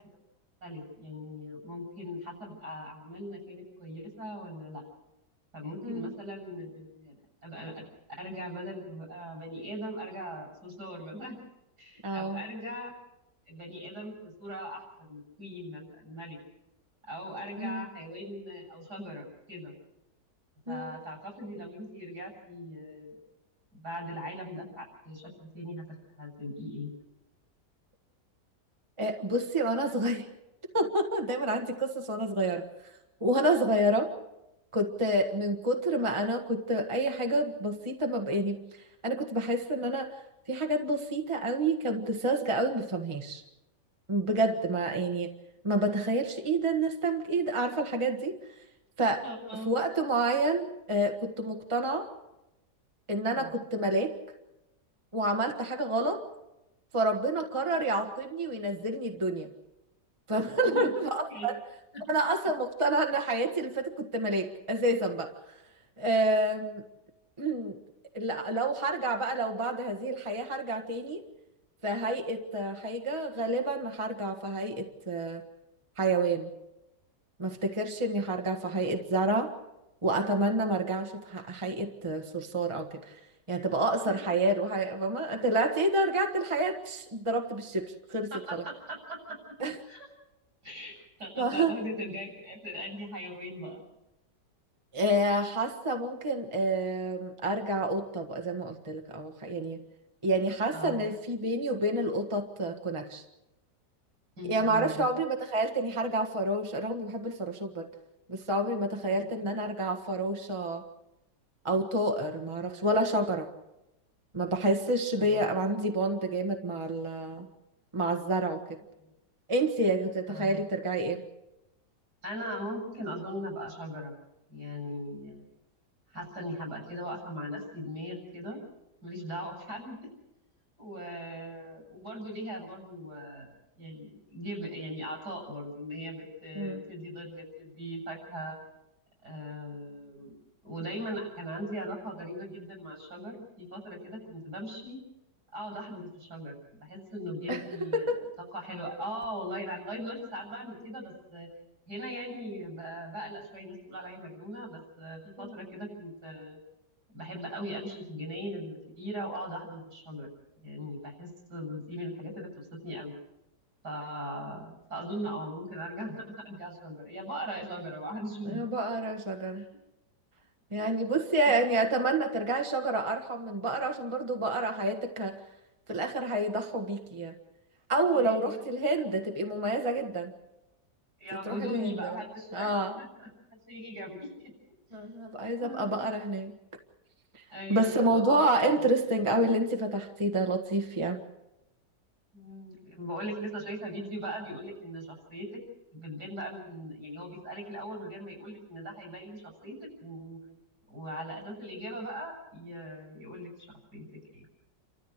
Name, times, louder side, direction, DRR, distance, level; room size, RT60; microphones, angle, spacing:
voice 1, 0.6-4.8 5.5-7.2 7.4-7.8 8.2-11.4 11.8-13.0 13.5-16.4 17.1-19.7 20.7-23.2 23.7-25.8 26.2-26.9 49.2-49.7 53.3-53.5 60.6-60.9 61.3-61.5 61.9-62.0 84.0-84.2 88.3-89.4 89.8-90.1 90.6-93.8 100.7-101.1 104.4-105.2 109.1-109.5 115.2-115.5 119.0-119.1 120.3-120.6 122.2-124.1 124.5-125.4 126.1-128.6 129.0-130.1 130.8-138.6 139.2-140.3 140.6-145.0 145.5-146.5 146.8-148.2 148.5-151.5 151.9-156.6 157.1-160.3 160.6-163.1 163.8-168.7 169.5-169.7 171.4-171.5 178.1-178.6 179.0-179.1 181.2-184.5 185.6-186.1 187.5-188.9 192.3-195.6 195.9-200.4 200.9-204.0 204.3-204.5, equal, 75° right, 1 dB, 8.5 m, -40 dB
voice 2, 12.0-12.4 17.6-17.9 20.7-21.0 29.0-30.3 30.7-32.6 33.2-34.1 34.7-38.6 39.0-40.1 40.5-43.4 44.1-45.3 45.6-48.3 49.0-49.3 49.6-52.1 53.1-54.1 55.1-56.2 56.9-59.5 60.3-61.6 62.1-65.3 66.0-66.8 67.4-67.7 68.1-71.2 71.8-75.4 76.0-76.5 77.4-79.5 80.0-83.2 83.5-88.6 89.6-89.7 91.4-91.7 94.9-99.8 100.2-103.2 104.5-107.9 108.3-110.8 111.6-113.5 114.3-117.4 117.9-118.8 119.5-121.2 136.5-136.8 147.5-147.6 147.9-148.2 155.4-155.5 168.4-169.6 170.7-175.4 175.9-177.3 177.9-180.3 181.4-182.2 182.5-183.0 184.9-186.5 187.3-187.4 187.7-191.2, right 1 dB, 20° right, 3 dB, 1.5 m, -29 dB
29.5 x 14.0 x 8.2 m, 0.94 s
omnidirectional pair, 1.8 m